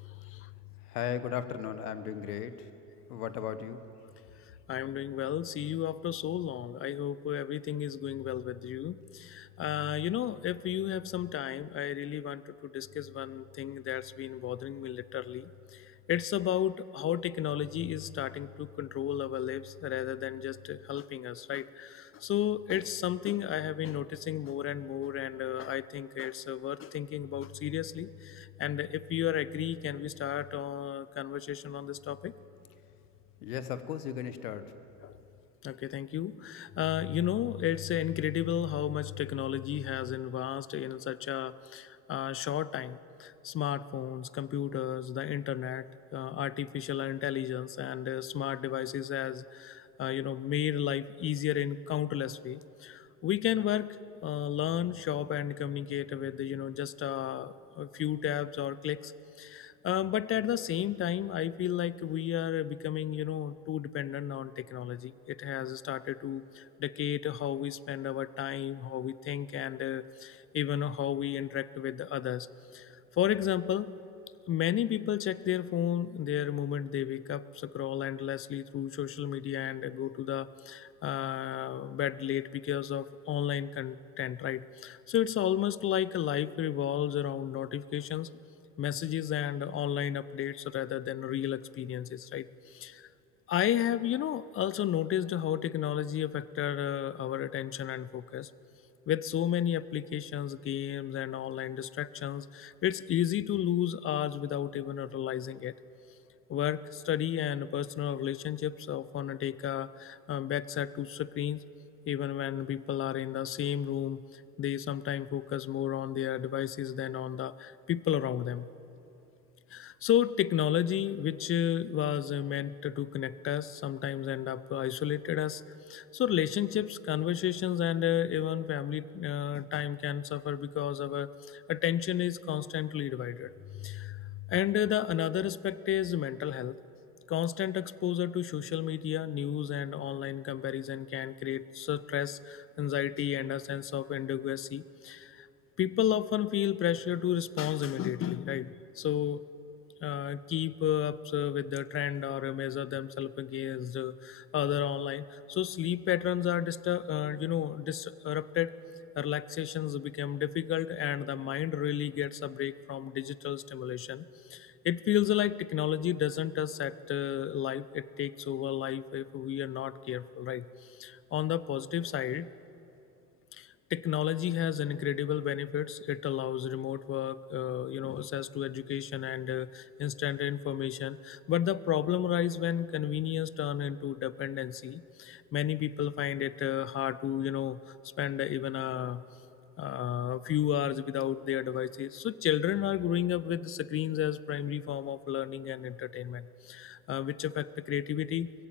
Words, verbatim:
Hi, good afternoon. I'm doing great. What about you? I'm doing well. See you after so long. I hope everything is going well with you. Uh, you know, if you have some time, I really wanted to discuss one thing that's been bothering me literally. It's about how technology is starting to control our lives rather than just helping us, right? So it's something I have been noticing more and more, and uh, I think it's uh, worth thinking about seriously. And if you are agree, can we start a conversation on this topic? Yes, of course you can start. Okay, thank you. Uh, you know, it's incredible how much technology has advanced in such a uh, short time. Smartphones, computers, the internet, uh, artificial intelligence, and uh, smart devices has, uh, you know, made life easier in countless ways. We can work, uh, learn, shop, and communicate with you know just a, a few tabs or clicks. Um, but at the same time, I feel like we are becoming, you know, too dependent on technology. It has started to dictate how we spend our time, how we think, and uh, even how we interact with others. For example, many people check their phone their moment they wake up, scroll endlessly through social media, and go to the uh, bed late because of online content, right? So it's almost like life revolves around notifications, messages, and online updates rather than real experiences, right? I have, you know, also noticed how technology affected uh, our attention and focus. With so many applications, games, and online distractions, it's easy to lose hours without even realizing it. Work, study, and personal relationships often take a um, backseat to screens. Even when people are in the same room, they sometimes focus more on their devices than on the people around them. So technology, which uh, was uh, meant to connect us, sometimes end up isolated us. So relationships, conversations, and uh, even family uh, time can suffer because our attention is constantly divided. And uh, the another aspect is mental health. Constant exposure to social media, news, and online comparison can create stress, anxiety, and a sense of inadequacy. People often feel pressure to respond immediately, right? So uh, keep uh, up uh, with the trend or measure themselves against uh, other online. So sleep patterns are distur- uh, you know disrupted, relaxations become difficult, and the mind really gets a break from digital stimulation. It feels like technology doesn't just set uh, life, it takes over life if we are not careful, right? On the positive side, technology has incredible benefits. It allows remote work, uh, you know, access to education, and uh, instant information. But the problem arises when convenience turn into dependency. Many people find it uh, hard to, you know, spend even a uh, few hours without their devices. So children are growing up with screens as primary form of learning and entertainment, uh, which affect the creativity.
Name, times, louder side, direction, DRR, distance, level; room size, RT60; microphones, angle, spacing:
voice 1, 0.1-0.5 4.7-32.3 35.0-35.1 35.6-59.1 59.4-72.5 72.7-73.9 74.5-88.3 88.8-93.1 93.5-98.5 99.1-105.7 106.5-111.6 112.1-118.7 119.7-125.6 125.9-136.8 137.3-145.5 145.8-149.4 150.0-158.7 159.2-172.5 173.5-187.8 188.2-189.2 189.8-198.5, left 11 dB, 30° left, 18 dB, 0.6 m, -32 dB
voice 2, 0.8-2.7 3.1-3.8 33.4-34.7, left 9 dB, 70° left, 13 dB, 1.3 m, -36 dB
20.5 x 15.5 x 9.0 m, 2.9 s
figure-of-eight pair, 70°, 48 cm